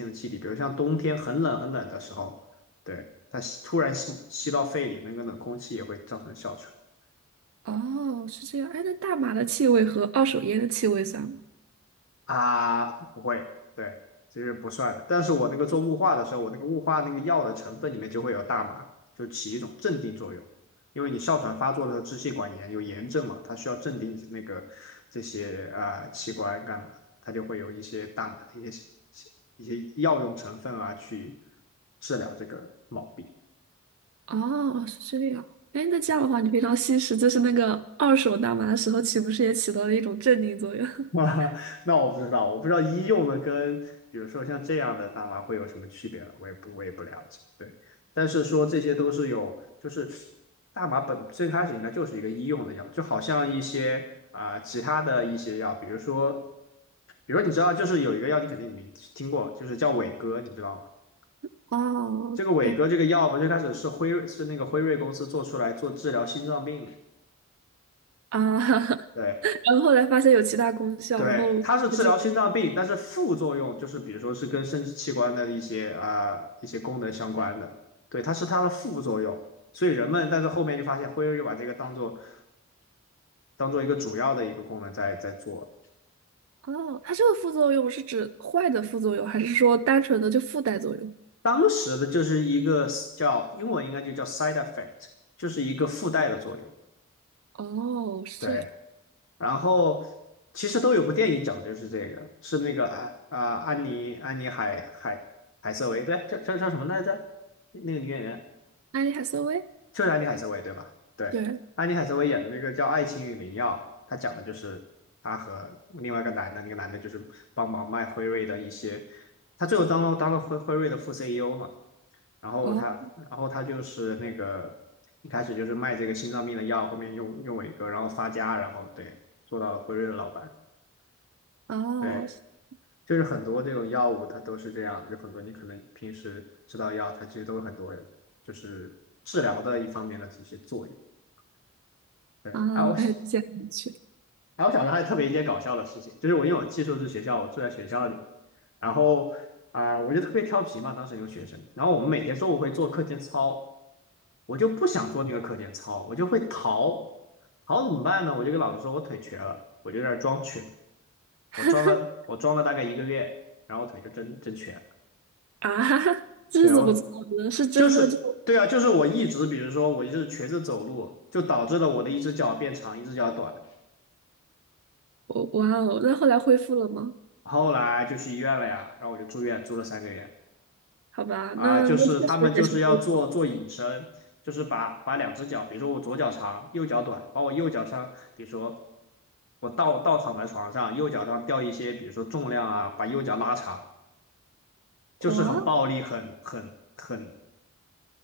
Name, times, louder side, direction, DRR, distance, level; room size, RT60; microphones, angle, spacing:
voice 1, 0.0-2.4 2.9-3.0 3.3-6.7 12.3-13.5 13.8-14.0 14.3-18.9 19.2-20.4 21.0-26.9 27.2-28.8 29.1-29.2 29.6-31.3 32.0-33.3 41.1-47.2 47.6-49.5 49.8-50.3 50.8-56.4 57.3-60.9 62.4-66.9 69.2-69.4 71.2-77.7 78.1-79.4 79.7-82.4 83.6-85.7 91.4-95.1 95.4-96.7 98.4-98.7 99.4-100.1 100.5-105.2 105.6-107.2 107.7-108.4 109.9-110.9 111.2-111.3 111.8-114.8 115.2-119.2 119.6-121.7 122.4-124.7 125.2-129.1 129.5-130.5 132.0-132.3 133.1-136.4 136.7-138.0 138.5-138.9 139.2-140.9 142.4-143.1 144.6-148.2 148.8-149.4 149.7-153.6 154.5-157.0 157.7-159.6 159.8-160.7 161.6-163.3 163.7-164.8 166.6-166.9 167.8-168.1 168.5-173.6 177.4-180.3 181.6-184.1 184.4-188.8 189.6-193.8 195.2-196.7 197.0-197.3, left 3 dB, 65° left, 8 dB, 0.9 m, -28 dB
voice 2, 7.7-11.4 34.3-35.4 35.7-41.1 61.7-62.8 68.3-69.1 69.4-71.7 71.9-72.1 86.7-91.1 97.6-98.7 108.9-109.6 111.3-111.6 122.6-122.8 131.7-132.4 142.5-143.9 161.5-162.0 165.6-166.2 166.5-168.3 175.3-177.1 181.1-183.0 195.3-195.7, right 6 dB, 80° right, 10 dB, 0.4 m, -24 dB
14.5 x 12.0 x 7.2 m, 0.92 s
head